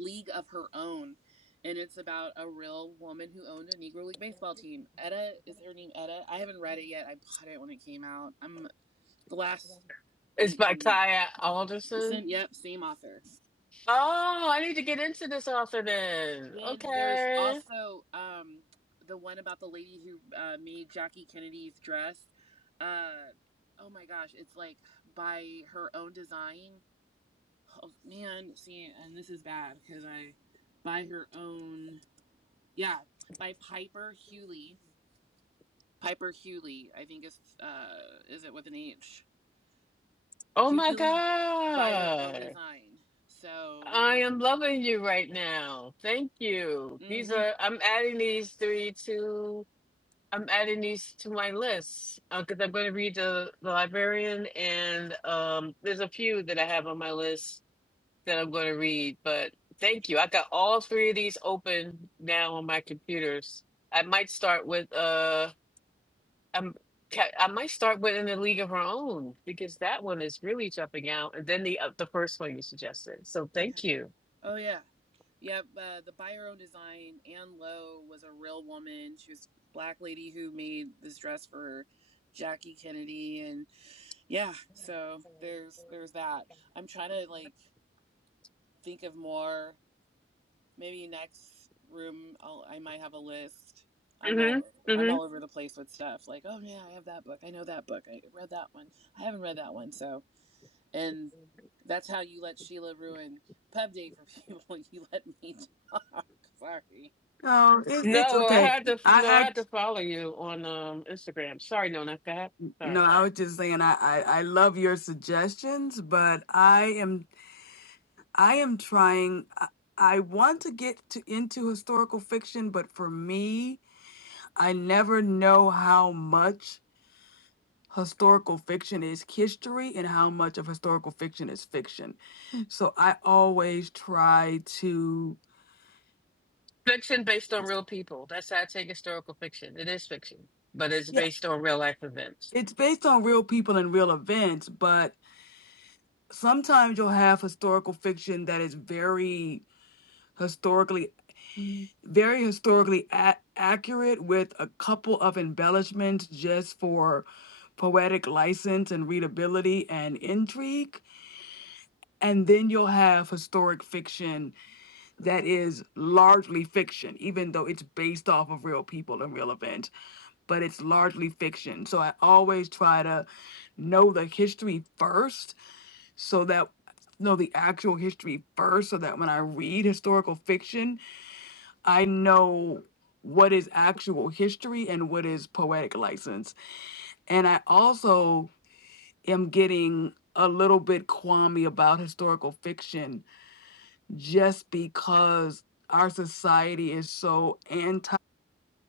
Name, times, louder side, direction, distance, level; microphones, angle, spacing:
voice 1, 0.0-8.7 9.3-9.8 10.4-11.0 11.9-13.4 16.5-18.6 19.0-23.3 23.8-26.8 27.7-30.3 30.8-32.0 32.8-33.1 33.4-34.8 36.0-39.2 40.7-41.2 41.8-43.0 43.3-44.2 47.0-47.5 74.4-74.8 75.4-79.4 79.7-81.8 82.3-87.7 88.8-89.8 90.8-93.5 94.2-94.7 94.9-100.2 100.9-101.3 101.8-103.4 103.7-106.2 106.6-107.1 107.6-107.7, right 3 dB, 35° right, 2.2 m, -40 dB
voice 2, 10.4-12.2 13.7-17.6 40.6-42.5 43.9-49.6 50.3-57.6 58.3-59.5 59.8-63.6 63.9-65.5 66.5-66.7 67.1-74.1 94.2-94.6 94.9-95.2 108.0-112.5 112.8-113.0 136.9-140.4 140.7-142.5, left 1 dB, 5° left, 0.6 m, -30 dB
voice 3, 107.4-108.7 109.0-109.5 112.6-117.2 118.3-119.7 120.0-123.8 124.2-126.8 127.9-135.4 141.1-141.3 142.5-145.1 146.3-149.6 150.4-151.1 151.4-161.8 162.2-164.7 165.2-175.8 176.2-176.7 177.2-182.8 183.2-188.5 189.3-193.2 194.1-195.6 195.9-198.2, left 4 dB, 60° left, 1.4 m, -25 dB
head